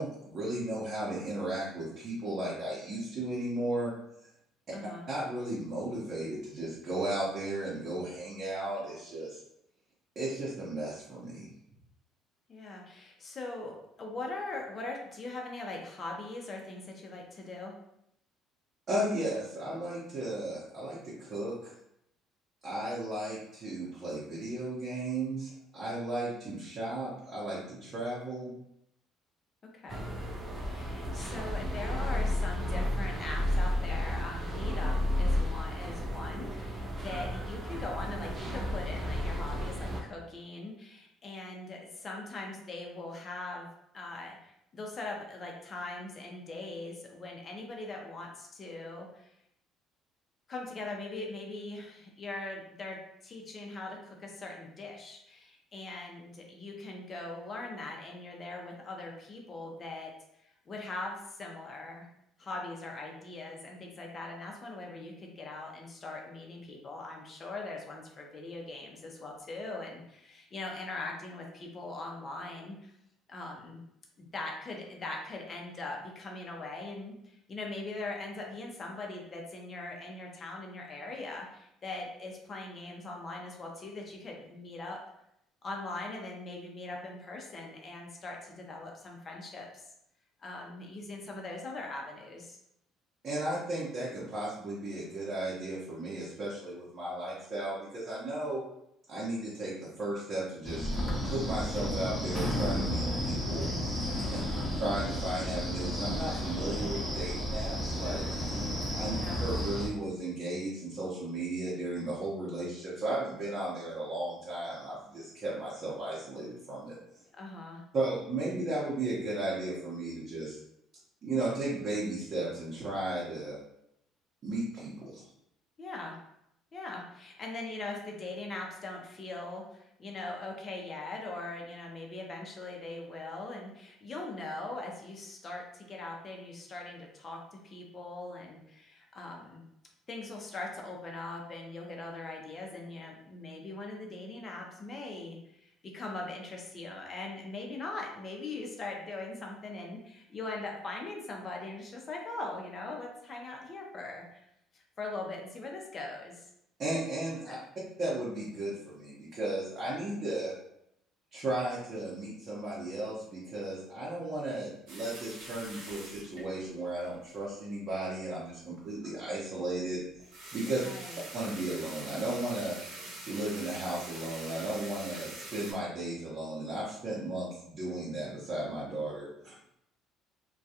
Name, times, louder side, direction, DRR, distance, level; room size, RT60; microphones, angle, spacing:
voice 1, 0.0-3.9 5.1-9.4 10.2-11.5 18.9-21.5 22.6-28.5 93.2-98.6 99.1-99.7 100.0-101.0 101.2-104.0 104.3-104.4 104.8-108.2 108.9-109.1 109.4-116.9 117.9-120.6 121.2-123.6 124.4-125.2 156.8-157.6 158.0-160.5 161.3-170.0 170.5-170.8 171.3-172.7 173.3-179.6, right 1 dB, 45° right, -7 dB, 0.8 m, -35 dB
voice 2, 4.7-5.1 12.5-17.7 29.7-30.0 30.7-43.7 43.9-49.3 50.5-60.1 60.4-62.1 62.4-72.9 73.3-73.8 74.2-77.1 77.5-85.0 85.6-89.8 90.4-92.6 104.4-104.7 109.1-109.4 117.4-117.8 125.8-126.2 126.7-139.6 140.1-154.4 154.7-156.5 157.5-157.6 170.8-171.2, left 2 dB, 40° left, 0 dB, 0.6 m, -41 dB
sound 1, 29.9-40.0, left 1 dB, 30° right, 0.4 m, -32 dB
Wind, 100.6-109.9, equal, 5° left, 0.8 m, -33 dB
sound 2, 164.9-167.4 170.1-175.7, right 2 dB, 75° right, 0.9 m, -45 dB
2.3 x 2.2 x 2.7 m, 0.79 s
supercardioid pair, 80°, 0 cm